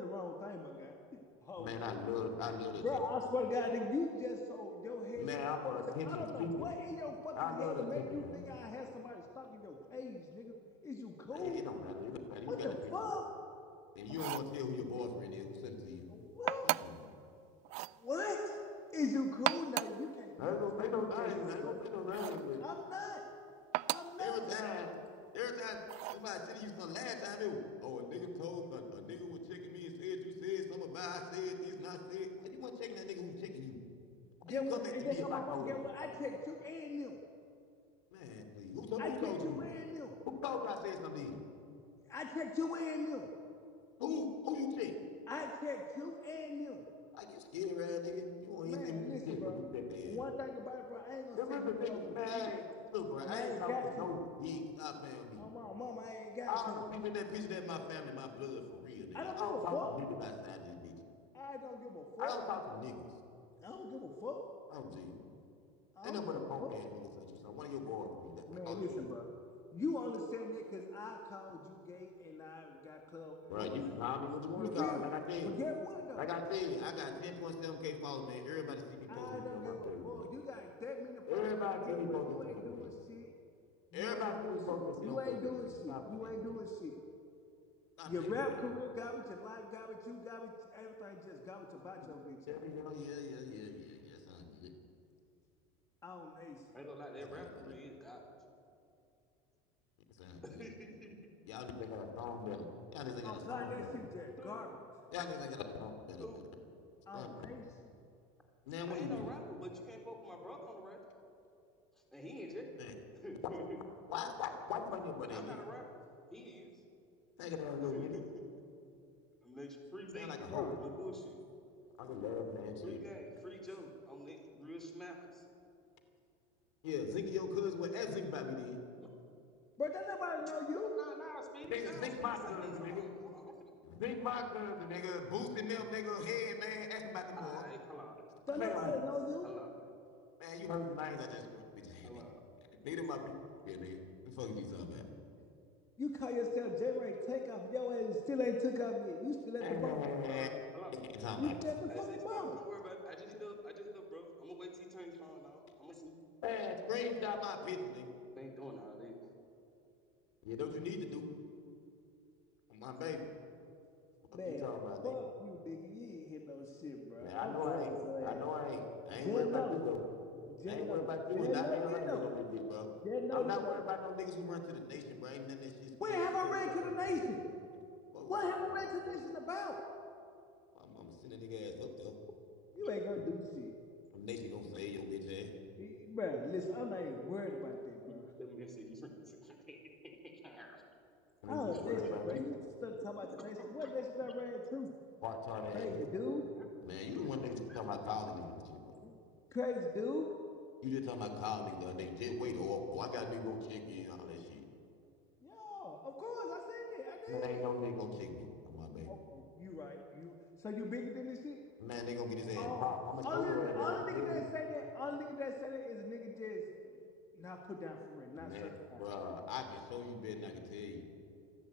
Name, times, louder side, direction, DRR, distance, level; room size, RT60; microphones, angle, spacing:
voice 1, 0.0-2.0 2.8-10.5 10.8-11.6 12.4-13.2 16.1-16.7 17.7-18.6 18.9-21.8 22.6-23.2 23.9-24.5 34.4-37.2 39.0-40.1 42.1-43.3 45.3-46.8 48.7-49.6 50.1-52.5 53.2-54.1 55.4-56.8 59.1-59.9 61.3-62.3 63.6-64.4 66.0-66.7 68.5-69.3 69.7-73.9 74.6-75.0 75.4-76.2 79.1-83.3 83.9-84.6 85.0-86.9 88.1-92.6 96.0-96.6 103.2-104.7 107.1-107.6 120.5-120.7 129.8-130.9 138.5-139.5 146.0-150.0 151.4-152.6 164.3-164.7 165.0-168.4 169.1-169.8 170.5-171.1 171.3-172.3 173.0-173.8 176.0-177.4 178.2-179.8 182.8-183.7 185.8-188.2 191.5-192.5 192.8-194.9 195.7-196.4 199.0-199.1 199.5-200.3 205.4-207.6 209.1-211.6 212.6-212.9 213.2-216.7 217.4-219.0, left 3 dB, 20° left, 2 dB, 1.8 m, -41 dB
voice 2, 1.6-3.0 5.1-6.7 7.3-8.5 11.3-13.1 13.9-16.1 16.6-17.1 20.4-22.6 24.2-24.9 25.3-25.8 26.1-33.8 34.5-36.1 38.1-39.7 40.4-41.4 44.0-44.9 47.1-50.3 51.3-55.4 56.5-60.9 62.2-63.1 64.7-65.2 66.0-69.1 73.5-75.5 76.2-80.3 81.3-82.9 83.9-86.5 88.0-88.7 92.5-94.7 97.3-97.7 100.2-100.6 101.5-102.7 102.9-103.9 105.1-106.2 107.1-107.3 108.7-109.3 112.8-112.9 114.1-115.6 117.4-118.2 120.1-120.7 122.0-123.0 126.8-128.8 131.7-133.1 133.8-137.6 138.5-139.0 140.4-142.1 142.8-143.2 143.6-144.0 144.2-145.0 149.6-150.5 150.9-151.6 156.4-158.1 160.4-161.3 162.7-163.3 164.4-165.2 167.2-167.9 168.2-170.0 170.6-172.9 173.3-177.3 178.1-178.7 180.7-182.1 183.1-183.2 184.1-185.5 191.4-192.4 195.2-196.0 196.8-198.9 200.8-204.6 207.3-209.2 211.8-214.4 218.4-218.7 219.0-221.0, left 6 dB, 90° left, 7 dB, 2.9 m, -41 dB
sound 1, 14.1-14.5 16.5-17.0 17.6-18.0 19.3-20.0 22.1-22.5 23.7-24.2 25.9-26.3, right 21 dB, 55° right, 0.4 m, -37 dB
voice 3, 96.7-98.2 100.4-101.3 104.4-104.6 106.2-106.4 108.9-111.0 112.1-112.9 113.1-113.8 115.2-115.8 116.3-116.8 117.9-118.3 119.4-120.5 120.8-121.4 122.8-125.5 129.0-129.1 130.9-133.7 137.4-138.2 139.4-139.7 142.0-142.4 150.3-150.9 151.9-156.2 158.4-159.1 188.4-189.8 190.0-190.8 191.7-192.1 193.8-193.9 196.3-196.6 197.1-197.3 197.6-197.8, equal, 5° left, 1 dB, 3.9 m, -49 dB
27.0 x 11.5 x 9.1 m, 2.5 s
supercardioid pair, 135°, 15 cm